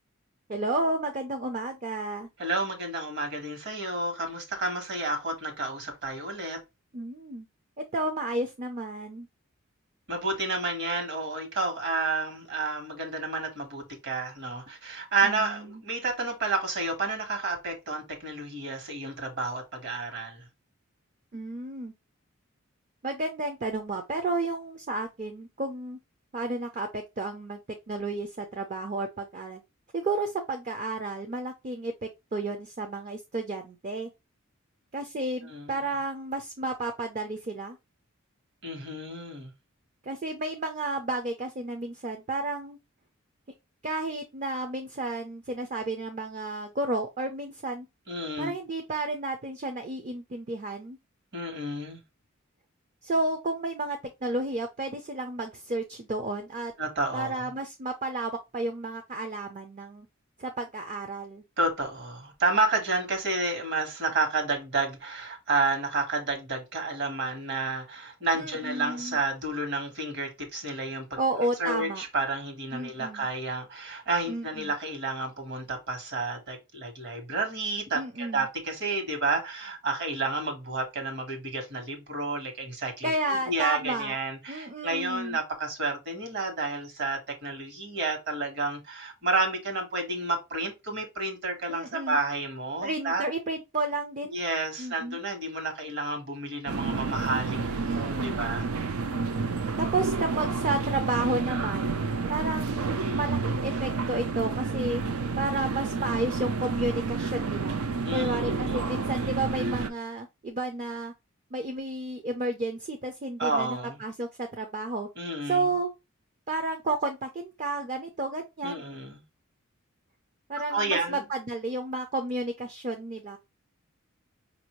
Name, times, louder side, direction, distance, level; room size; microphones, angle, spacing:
voice 1, 0.5-2.3 6.9-7.5 7.9-9.3 15.2-15.8 21.3-21.9 23.0-26.0 26.3-27.6 27.9-29.6 29.9-31.9 32.3-34.1 34.9-37.8 40.0-42.8 43.8-47.9 48.4-51.0 53.0-56.7 57.1-60.1 60.4-61.4 68.4-69.2 71.2-72.0 72.7-73.3 74.3-74.7 77.9-78.5 83.0-84.2 84.5-85.4 91.7-92.2 92.8-94.4 94.8-95.2 97.6-98.3 99.1-99.5 99.8-101.9 102.3-105.0 105.4-107.8 108.1-111.1 111.5-115.1 115.4-115.9 116.5-118.8 120.5-123.4, right 2 dB, 35° right, 0.5 m, -32 dB
voice 2, 2.4-6.6 10.1-20.4 35.5-35.8 38.6-39.5 48.1-48.5 51.3-52.0 56.8-57.5 61.6-71.2 71.6-83.1 83.5-93.2 94.3-98.7 108.0-108.8 113.4-114.0 115.2-115.6 118.6-119.2 120.7-121.2, right 3 dB, 55° right, 1.4 m, -30 dB
sound 1, 96.7-109.9, right 4 dB, 85° right, 0.5 m, -30 dB
5.0 x 2.6 x 3.0 m
head